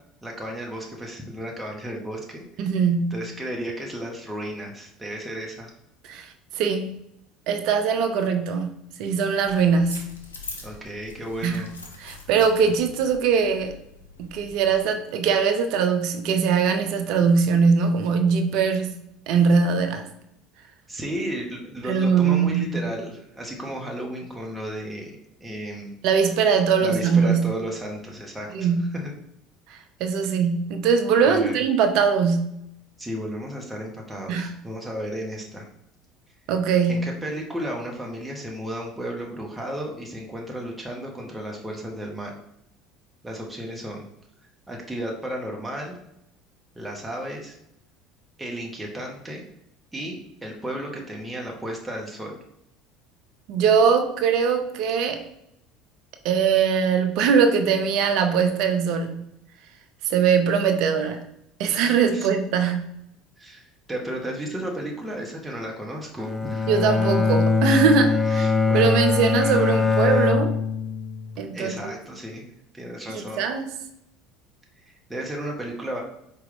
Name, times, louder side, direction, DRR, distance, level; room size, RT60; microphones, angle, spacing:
voice 1, 0.2-2.8 3.1-5.7 10.6-11.7 20.9-25.9 26.8-29.1 31.2-31.5 33.0-35.7 36.9-42.3 43.2-44.1 44.7-46.0 46.7-47.6 48.4-49.4 49.9-52.4 62.1-62.3 63.4-66.7 68.3-69.2 71.5-72.4 72.7-73.4 74.8-76.0, right 1 dB, 10° right, -1 dB, 0.8 m, -34 dB
voice 2, 2.6-3.2 6.1-6.9 7.5-10.1 11.4-11.7 12.0-13.7 14.2-19.0 19.3-20.0 21.8-22.9 26.0-27.5 28.5-29.0 29.7-32.5 34.3-34.5 36.5-37.2 53.5-55.2 56.2-59.3 60.0-61.2 61.6-62.9 66.7-68.5 68.7-70.6 71.4-71.8 73.1-73.7, right 6 dB, 55° right, 7 dB, 0.4 m, -21 dB
sound 1, 9.4-14.8, left 3 dB, 85° left, 0.5 m, -43 dB
Bowed string instrument, 66.2-71.4, left 4 dB, 10° left, 0.4 m, -22 dB
4.5 x 2.2 x 3.5 m, 0.78 s
figure-of-eight pair, 65°, 0 cm